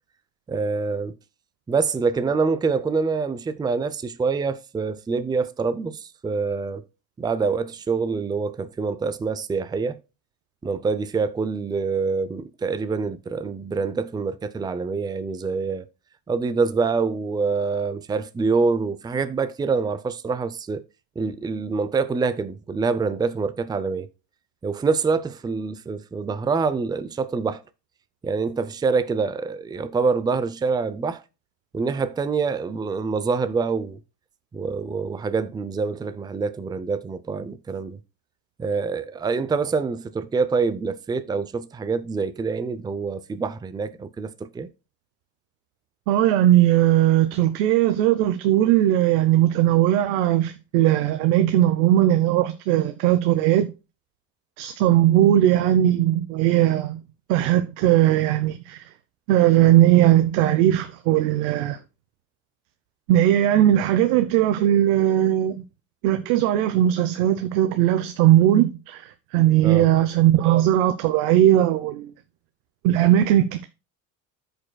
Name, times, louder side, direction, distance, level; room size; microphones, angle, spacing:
voice 1, 0.5-1.1 1.7-6.8 7.2-10.0 10.6-15.8 16.3-20.8 21.2-24.1 24.6-27.6 28.2-31.2 31.7-34.0 34.5-38.0 38.6-44.7 69.6-69.9, right 4 dB, 10° right, 0.5 m, -25 dB
voice 2, 46.1-53.7 54.6-57.0 57.3-58.8 59.3-61.8 63.1-65.5 66.0-72.1 72.8-73.7, right 12 dB, 90° right, 0.8 m, -19 dB
15.0 x 5.3 x 2.2 m
cardioid pair, 120°, 40 cm